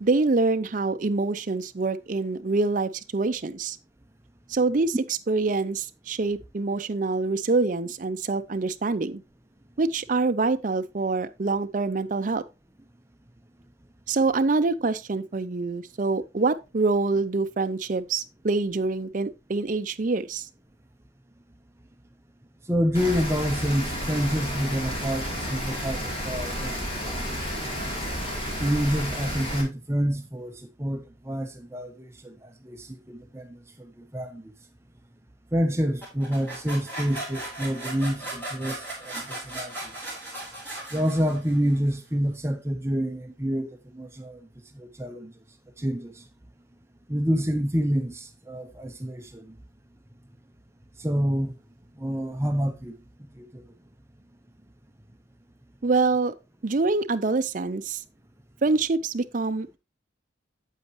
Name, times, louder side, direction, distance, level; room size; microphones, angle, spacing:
voice 1, 0.0-3.8 4.5-4.9 5.3-9.2 9.8-12.4 14.1-20.5 55.8-56.3 56.6-58.0 58.6-59.8, right 3 dB, 45° right, 0.5 m, -25 dB
voice 2, 22.7-26.0 26.2-26.8 27.1-27.3 28.6-30.5 30.8-31.9 32.2-32.3 32.7-33.5 34.1-34.4 35.5-39.7 40.9-44.4 44.8-45.3 45.8-46.1 47.1-49.4 51.0-51.5 52.0-52.9 53.4-53.6, equal, 15° right, 0.8 m, -27 dB
Rain, 22.9-29.6, equal, 30° left, 2.4 m, -31 dB
sound 1, 36.0-41.7, right 1 dB, 10° left, 3.8 m, -37 dB
8.3 x 8.1 x 3.0 m
head